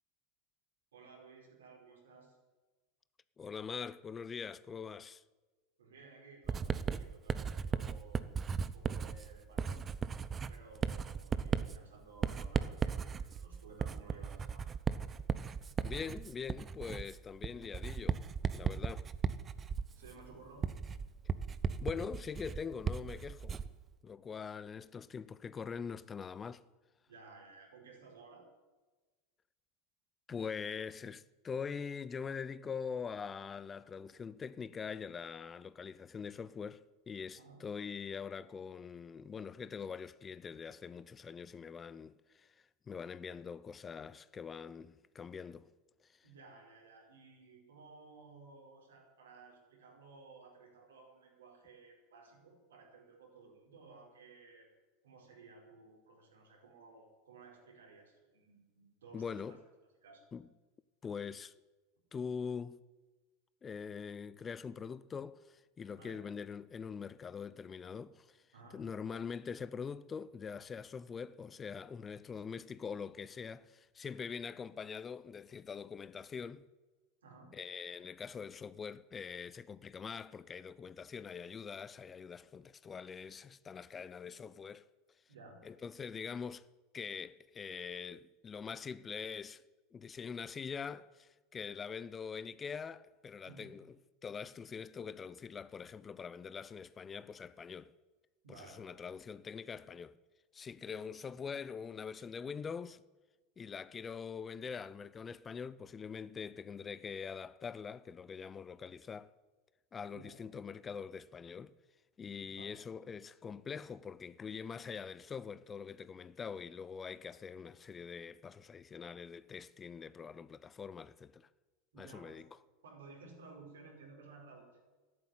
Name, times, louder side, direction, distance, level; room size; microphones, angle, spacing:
voice 1, 0.9-2.4 5.8-8.3 8.6-9.9 10.5-14.7 19.9-20.7 27.1-28.5 37.3-37.7 46.2-54.7 55.0-59.6 60.0-60.2 65.9-66.2 68.5-68.8 77.2-77.5 85.3-85.6 93.4-93.8 98.4-98.8 101.2-101.4 110.1-110.4 112.4-112.8 121.9-122.5 122.8-124.8, right 4 dB, 75° right, 4.8 m, -56 dB
voice 2, 3.4-5.2 15.8-18.2 18.5-19.1 21.8-23.6 24.0-26.6 30.3-45.7 46.0-46.3 59.1-59.6 60.3-60.5 61.0-61.5 62.1-62.8 63.6-68.4 68.7-76.6 77.5-84.9 85.6-86.7 86.9-89.6 89.9-93.9 94.2-97.9 98.5-100.1 100.5-103.0 103.6-109.3 109.9-111.7 112.2-121.5 122.0-122.4, left 6 dB, 25° left, 0.6 m, -43 dB
Writing, 6.5-23.8, right 6 dB, 25° right, 0.9 m, -37 dB
13.5 x 11.0 x 9.5 m
figure-of-eight pair, 85°, 0 cm